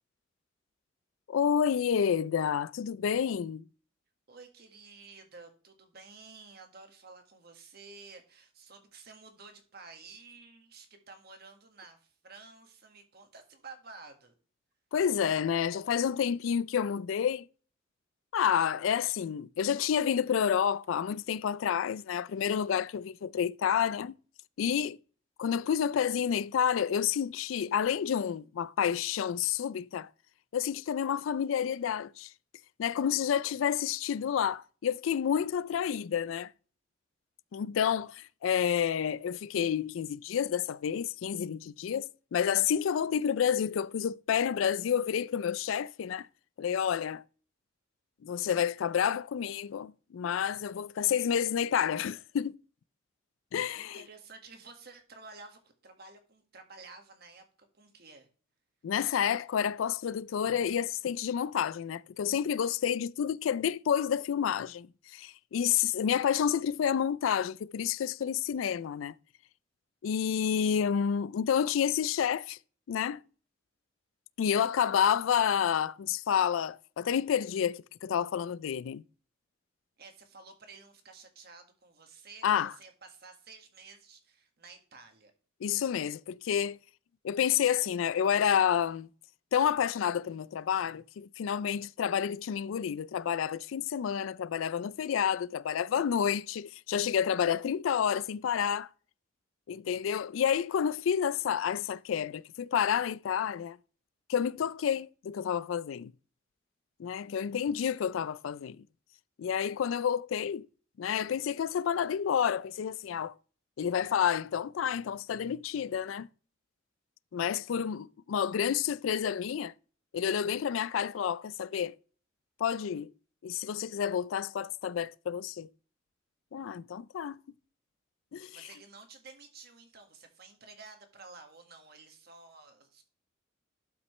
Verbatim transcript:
Oi, Eda, tudo bem? Oi, querida, tudo bem? Adoro falar com você. Soube que você mudou de país, que está morando na França. Me conta esse babado. Pois é, né? Já faz um tempinho que eu mudei. Ah, é assim, eu já tinha vindo para a Europa há muito tempo atrás, né? O primeiro lugar que eu vim foi para a Itália. E quando eu pus meu pezinho na Itália, eu senti, além de um- uma paixão súbita, eu senti também uma familiaridade, né? Como se eu já tivesse estido lá. E eu fiquei muito atraída, né? Então, é, eu fiquei quinze dias dessa vez, quinze, vinte dias, mas assim que eu voltei para o Brasil, que eu pus o pé no Brasil, eu virei para o meu chefe, né? Falei, olha, você vai ficar bravo comigo, mas eu vou ficar seis meses na Itália. Que interessante. E você trabalhava, com- trabalha com, trabalhava na época com o quê? Nessa época eu era pós-produtora e assistente de montagem, né? Porque eu sempre gostei de tudo que é depois da filmagem. E s- minha paixão sempre foi a montagem, foi por isso que eu escolhi cinema, né? E hum, então eu tinha esse chefe, né? E eu acabava, como se fala, eu até me perdi aqui porque eu tava falando dele. É, você falou para ele não ficar chateado com você, que Ah, você ia passar seis meses na Itália. isso mesmo, porque eu pensei assim, né? Eu era tão apaixonada pelo meu trabalho que finalmente o trabalho ele tinha me engolido. Eu trabalhava de fim de semana, trabalhava no feriado, trabalhava à noite, já cheguei a trabalhar trinta horas sem parar, entendeu? E aí, quando eu fiz essa, essa quebra, que fui parar na Itália, que eu me toquei do que eu estava fazendo, né? Que eu entendi o que eu estava fazendo. E aí, quando eu voltei, né? Eu pensei que eu ia ser mandada embora. Eu pensei assim, ah, ele vai falar, então tá, então você tá demitida, né? Mas por um- uma grande surpresa minha, ele olhou bem pra minha cara e falou, ó, quer saber? Pode ir. E se você quiser voltar, as portas estão abertas pra você. Ah, então tá. Mas ele não te demitiu, então. Você foi empregada para lá ou não? Ele só.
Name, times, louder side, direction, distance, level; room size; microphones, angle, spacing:
voice 1, 1.3-3.6 14.9-17.5 18.3-24.1 24.6-25.0 25.4-30.1 30.5-32.3 32.8-36.5 37.5-46.3 46.6-47.2 48.2-52.6 53.5-54.0 58.8-69.1 70.0-72.6 72.9-73.2 74.4-79.0 82.4-82.7 85.6-86.8 87.2-89.1 89.5-98.9 99.7-103.8 104.3-106.1 107.0-108.8 109.4-110.7 111.0-113.3 113.8-116.3 117.3-119.7 120.1-121.9 122.6-123.1 123.4-125.7 126.5-127.4 128.3-128.6, left 8 dB, 90° left, 0.4 m, -29 dB
voice 2, 4.3-14.3 53.7-57.4 57.7-58.3 80.0-85.3 128.5-133.0, right 4 dB, 55° right, 1.7 m, -52 dB
12.0 x 5.9 x 3.2 m
head